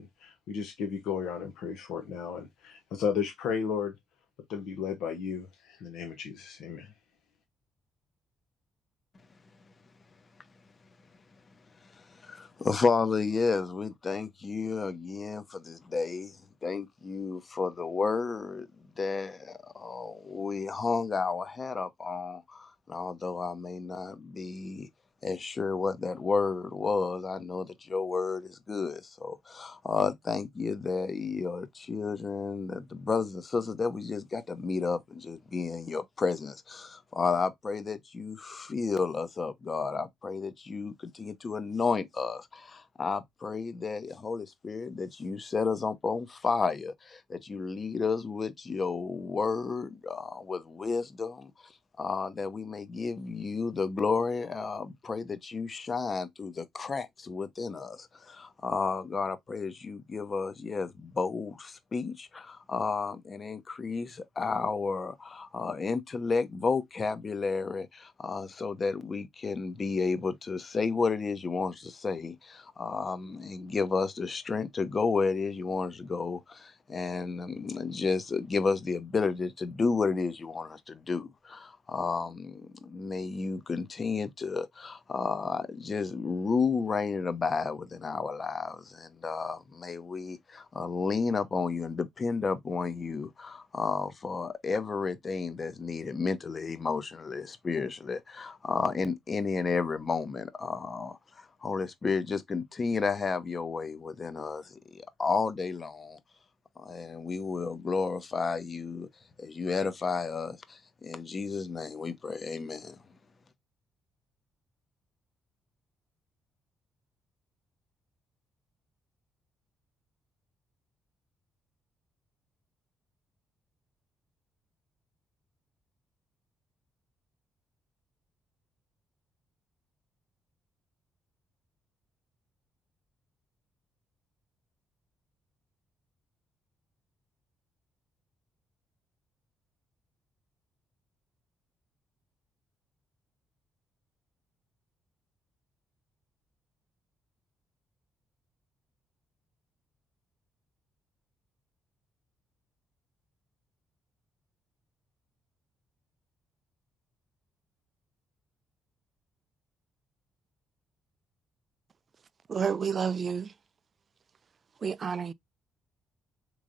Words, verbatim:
We just give you glory, honor, and praise for it now. And as others pray, Lord, let them be led by you. In the name of Jesus, amen. Well, Father, yes, we thank you again for this day. Thank you for the word that uh, we hung our hat up on. And although I may not be as sure what that word was, I know that your word is good. So uh, thank you that your children, that the brothers and sisters, that we just got to meet up and just be in your presence. Father, I pray that you fill us up, God. I pray that you continue to anoint us. I pray that, Holy Spirit, that you set us up on fire, that you lead us with your word, uh, with wisdom, uh, that we may give you the glory. Uh, pray that you shine through the cracks within us. Uh, God, I pray that you give us, yes, bold speech, uh, and increase our uh, intellect, vocabulary, uh, so that we can be able to say what it is you want us to say, um, and give us the strength to go where it is you want us to go, and um, just give us the ability to do what it is you want us to do. Um, may you continue to uh, just rule, reign, and abide within our lives. And uh, may we uh, lean up on you and depend upon you uh, for everything that's needed mentally, emotionally, spiritually, uh, in any and every moment. Uh, Holy Spirit, just continue to have your way within us all day long. And we will glorify you as you edify us. In Jesus' name we pray. Amen. Lord, we love you. We honor you.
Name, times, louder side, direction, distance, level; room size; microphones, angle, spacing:
voice 1, 0.0-3.9 4.5-6.9, left 7 dB, 85° left, 0.8 m, -34 dB
voice 2, 12.2-16.4 16.6-18.7 19.0-24.9 25.2-51.5 52.0-106.2 106.8-109.1 109.4-113.0, left 4 dB, 35° left, 0.7 m, -32 dB
voice 3, 162.5-163.5 164.8-165.3, right 6 dB, 45° right, 0.4 m, -30 dB
3.7 x 3.1 x 2.5 m
cardioid pair, 90°, 0 cm